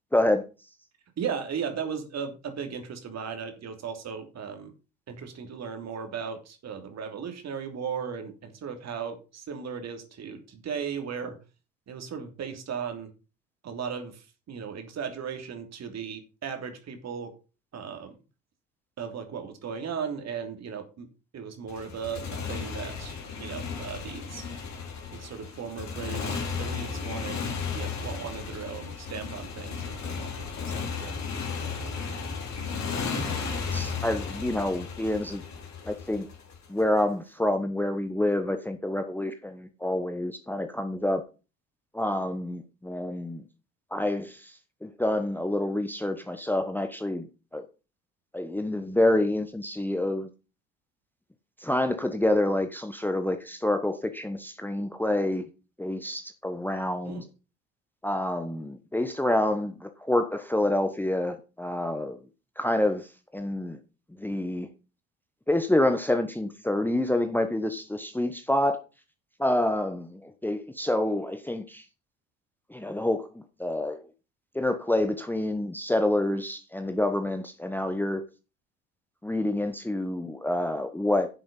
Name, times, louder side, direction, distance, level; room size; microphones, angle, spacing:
voice 1, 0.1-0.4 33.7-35.4 35.8-36.3 36.7-41.2 41.9-43.4 43.9-47.3 47.5-47.6 48.3-50.3 51.6-55.4 55.8-57.2 58.0-62.2 62.6-63.8 64.2-64.7 65.5-68.8 69.4-71.8 72.7-74.0 74.5-78.2 79.2-81.3, left 1 dB, 5° left, 1.2 m, -27 dB
voice 2, 1.2-4.7 5.1-11.3 11.9-13.1 13.6-17.3 17.7-18.2 19.0-21.1 21.3-24.4 25.1-31.1 31.6-32.1 57.0-57.2, right 6 dB, 40° right, 3.1 m, -37 dB
Motorcycle, 21.7-36.8, left 5 dB, 45° left, 3.5 m, -34 dB
10.5 x 7.7 x 5.5 m
figure-of-eight pair, 55°, 39 cm